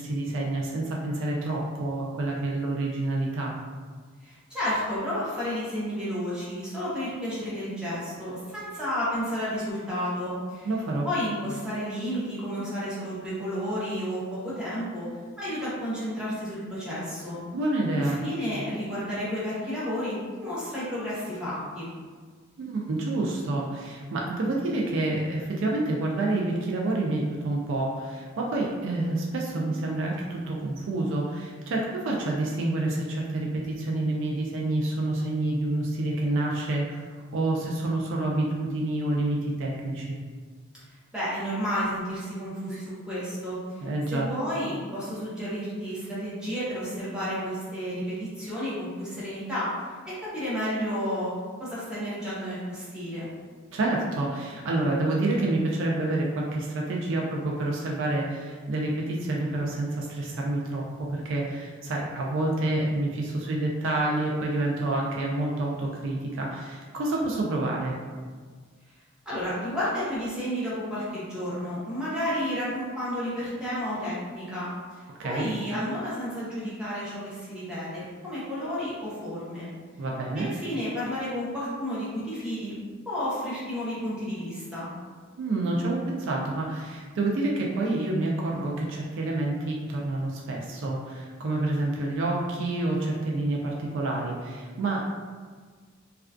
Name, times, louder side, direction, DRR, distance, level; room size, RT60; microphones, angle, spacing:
voice 1, 0.0-3.6 10.6-11.1 17.5-18.2 22.6-37.0 37.3-40.2 43.8-44.3 53.7-68.0 75.2-75.5 80.0-80.5 85.4-95.0, right 2 dB, 60° right, -2 dB, 0.3 m, -28 dB
voice 2, 4.2-10.7 11.0-15.1 15.4-17.4 17.9-21.9 41.1-49.7 50.0-51.3 51.6-53.3 69.3-79.7 80.4-82.7 83.1-84.9, equal, 5° right, -10 dB, 0.8 m, -31 dB
2.3 x 2.2 x 2.4 m, 1.5 s
head